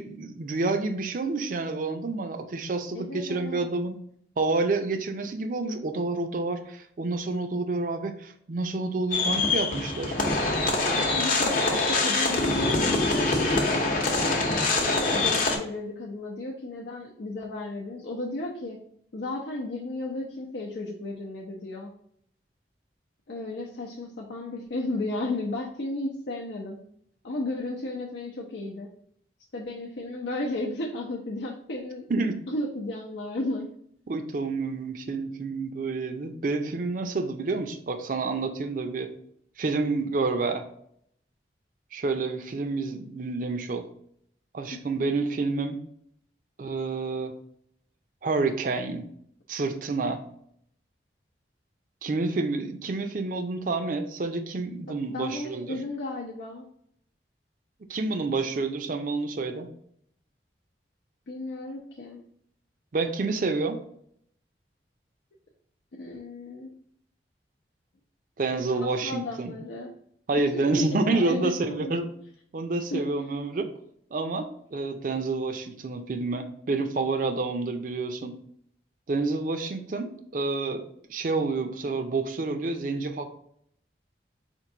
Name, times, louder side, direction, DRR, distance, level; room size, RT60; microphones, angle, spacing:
voice 1, 0.0-4.0 4.4-10.2 32.1-32.4 34.1-39.1 39.6-40.7 41.9-43.9 44.5-45.8 46.6-47.3 48.2-49.1 49.5-50.2 52.0-55.8 57.9-59.7 62.9-63.8 68.4-69.5 70.3-72.1 72.5-73.7 74.1-78.4 79.1-80.8 81.1-83.4, right 3 dB, 50° right, 7 dB, 0.4 m, -29 dB
voice 2, 2.9-3.7 10.7-13.9 14.5-18.8 19.1-21.9 23.3-26.8 27.2-28.9 29.5-32.0 32.5-33.7 44.7-44.8 55.1-56.7 61.3-62.2 65.9-66.8 68.8-69.9 70.5-71.9 72.9-73.0, left 2 dB, 85° left, -3 dB, 0.6 m, -34 dB
sound 1, 9.1-15.6, left 3 dB, 50° left, 0.8 m, -24 dB
4.4 x 2.6 x 3.8 m, 0.68 s
head